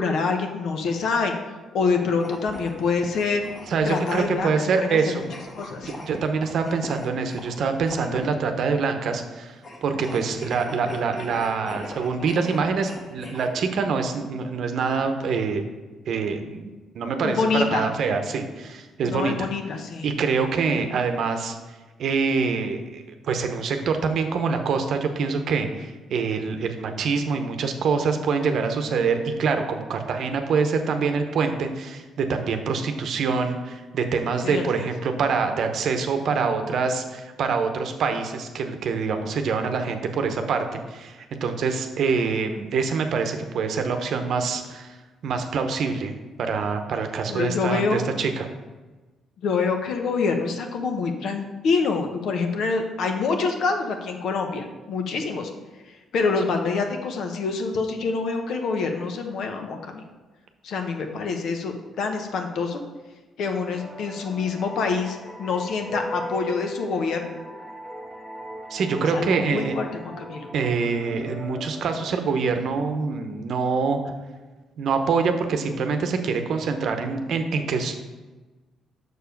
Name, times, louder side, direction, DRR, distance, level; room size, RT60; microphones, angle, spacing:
voice 1, 0.0-1.3 1.7-3.5 3.8-5.1 5.5-5.9 17.2-17.9 19.0-20.1 34.4-34.9 47.3-48.0 49.4-55.5 56.1-60.0 60.6-62.8 63.4-67.3 69.1-70.5, left 4 dB, 70° left, 4 dB, 0.9 m, -26 dB
sound 1, 2.1-4.5 5.2-8.5 9.5-13.5, left 1 dB, 45° left, 1.7 m, -40 dB
voice 2, 3.7-5.2 6.0-9.5 9.8-15.6 16.1-19.5 20.0-21.6 22.0-45.0 45.2-46.1 46.4-48.5 68.7-69.7 70.5-74.0 74.8-78.0, right 5 dB, 65° right, 6 dB, 0.8 m, -25 dB
sound 2, 63.4-72.8, equal, 15° left, 1.2 m, -38 dB
6.5 x 4.7 x 5.2 m, 1.2 s
cardioid pair, 90°, 0 cm